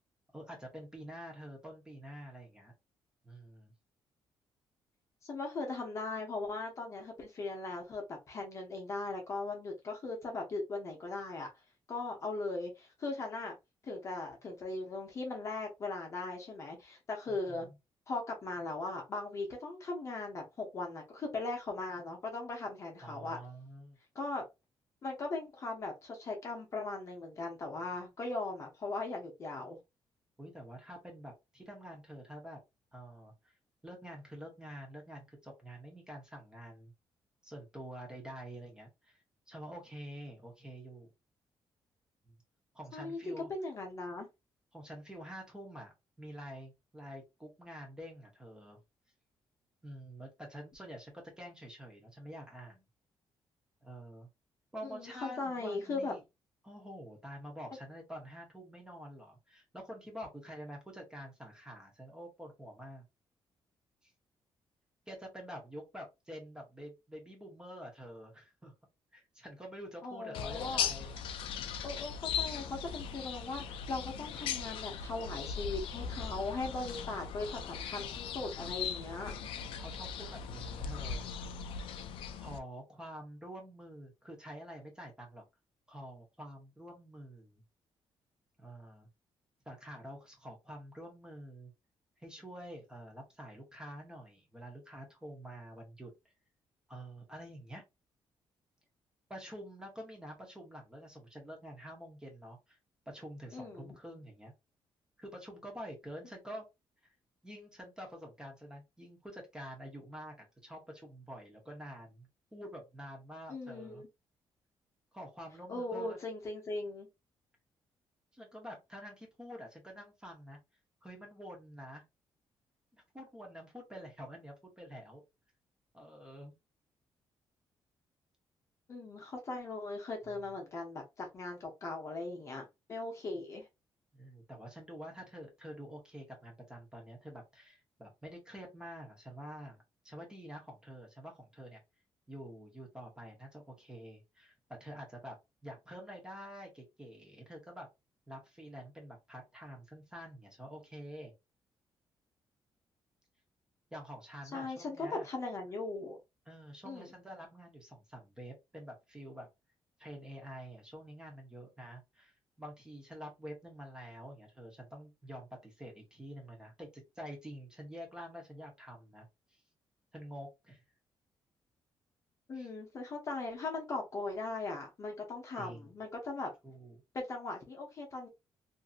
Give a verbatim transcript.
เอออาจจะเป็นปีหน้าเธอต้นปีหน้าอะไรอย่างเงี้ยอืมฉันว่าเธอจะทำได้เพราะว่าตอนเนี้ยเธอเป็นฟรีแลนซ์แล้วเธอแบบแพลนเงินเองได้แล้วก็วันหยุดก็คือจะแบบหยุดวันไหนก็ได้อ่ะก็เอาเลยคือฉันอะถึงจะถึงจะอยู่ตรงที่มันแลกเวลาได้ใช่ไหมแต่คืออือหือพอกลับมาแล้วอะบางวีคก็ต้องทำงานแบบหกวันอะก็คือไปแลกเขามาเนาะก็ต้องไปทำแทนอ๋เขาอะอก็มันก็เป็นความแบบชดใช้กรรมประมาณหนึ่งเหมือนกันแต่ว่าก็ยอมอะเพราะว่าอยากหยุดยาวอุ้ยแต่ว่าถ้าเป็นแบบที่ทำงานเธอถ้าแบบเออเลิกงานคือเลิกงานเลิกงานคือจบงานไม่มีการสั่งงานส่วนตัวใดๆอะไรเงี้ยฉันว่าโอเคโอเคอยู่ของใช่ฉันฟิล จริงๆก็เป็นอย่างนั้นนะของฉันฟิลห้าทุ่มอ่ะมีไลน์ไลน์กรุ๊ปงานเด้งอ่ะเธออืมแต่ฉันส่วนใหญ่ฉันก็จะแกล้งเฉยๆเนอะฉันไม่อยากอ่านเออโปรอืโมชั่นมเข้าใจวันนี้คือแบบโอ้โหตายมาบอกฉันในตอนห้าทุ่มไม่นอนเหรอแล้วคนที่บอกคือใครรู้ไหมผู้จัดการสาขาฉันโอ้ปวดหัวมากแกจะเป็นแบบยุคแบบเจนแบบเบบี้บูมเมอร์อ่ะเธอฉันก็ไม่รู้จะอ๋พูดกับเขายังอ ไงเออเออเข้าใจเขาจะเป็นฟีลประมาณว่าเราก็ต้องทำงานแบบถวายชีวิตให้เขาให้บริษัทบริษัทสำคัญที่สุดอะไรอย่างเงี้ยเขาชอบพูดแบบนี้เธอ ขอความร่วมมือคือใช้อะไรไม่จ่ายตังค์หรอกขอความร่วมมือเอ่อสาขาเราขอความร่วมมือให้ช่วยเอ่อรับสายลูกค้าหน่อยเวลาลูกค้าโทรมาวันหยุดเอ่ออะไรอย่างเงี้ยประชุมแล้วก็มีนะประชุมหลังเลิกงานสมมติฉันเลิกงานห้าโมงเย็นเนาะประชุมถึงอืมสองทุ่มครึ่งอย่างเงี้ยคือประชุมก็บ่อยเกินฉันก็ยิ่งฉันจากประสบการณ์ฉันนะยิ่งผู้จัดการอายุมากอ่ะจะชอบประชุมบ่อยแล้วก็นานพูดแบบนานมากอืเธอ มขอความร่วมโอ้มือเออโอ้จริงจริงจริงฉันก็แบบทั้งทั้งที่พูดอ่ะฉันก็นั่งฟังนะเฮ้ยมันวนนะพูดวนนะพูดไปแล้วอันเนี้ยพูดไปแล้วเอออืมเข้าใจเลยเคยเจอมาเหมือนกันแบบจากงานเก่าๆอะไรอย่างเงี้ยไม่โอเคเออแต่ว่าฉันดูว่าถ้าเธอเธอดูโอเคกับงานประจำตอนเนี้ยเธอแบบแบบไม่ได้เครียดมากอะฉันว่าฉันว่าดีนะของเธอฉันว่าของเธอเนี่ยอยู่อยู่ต่อไปน่าจะโอเคแต่เธออาจจะแบบอยากเพิ่มรายได้เก๋ๆเธอก็แบบรับฟรีแลนซ์เป็นแบบพาร์ทไทม์สั้นๆเนี่ยฉันว่าโอเคอย่างของฉันใช่น่ะช่วงเนี้ย ฉันก็แบบทำอย่างนั้นอยู่เออช่วงนี้อืมฉันจะรับงานอยู่สองสามเว็บเป็นแบบฟิลแบบเทรน เอ ไอ อไออ่ะช่วงนี้งานมันเยอะนะบางทีฉันรับเว็บหนึ่งมาแล้วอย่างเงี้ยเธอฉันต้องยอมปฏิเสธอีกที่หนึ่งเลยนะแต่จิตใจจริงฉันแยกร่างได้ฉันอยากทำนะฉันงกอืมฉันเข้าใจถ้ามันกอบโกยได้อ่ะมันก็ต้องทจริงำมันก็จะแบบถูกเป็นจังหวะที่โอเคตอน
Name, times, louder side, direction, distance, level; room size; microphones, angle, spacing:
voice 1, 0.3-2.7 3.2-3.7 17.3-17.7 23.0-24.0 30.4-32.6 32.9-33.5 33.8-36.9 37.4-41.1 42.3-42.4 42.7-43.5 44.7-45.9 46.2-48.8 49.8-52.8 53.8-54.3 54.7-56.2 56.6-63.1 64.0-64.1 65.1-68.7 69.1-71.1 76.8-77.2 79.8-81.3 82.4-85.4 85.9-87.6 88.6-89.1 89.7-91.7 92.2-96.1 96.9-97.8 99.3-102.8 103.1-104.5 105.2-106.7 107.0-107.1 107.4-114.0 115.1-116.2 118.3-120.6 121.0-122.0 122.9-125.2 125.9-126.5 134.1-139.8 140.0-141.8 142.3-145.4 145.6-147.9 148.3-151.3 153.9-155.3 156.5-159.5 160.0-169.6 170.1-170.8 172.5-172.7 175.6-175.9 176.6-177.0, equal, 10° right, 0.8 m, -48 dB
voice 2, 5.2-11.5 11.9-13.5 13.8-17.7 18.1-23.4 24.1-24.4 25.0-29.8 42.9-44.3 54.8-56.1 70.0-70.9 71.8-79.3 103.5-103.9 113.5-114.1 115.7-117.1 128.9-133.6 154.5-156.2 156.8-157.1 172.5-176.5 177.1-178.3, left 3 dB, 35° left, 0.7 m, -39 dB
sound 1, 70.3-82.6, left 7 dB, 80° left, 0.3 m, -39 dB
2.6 x 2.6 x 2.4 m
cardioid pair, 180°, 9 cm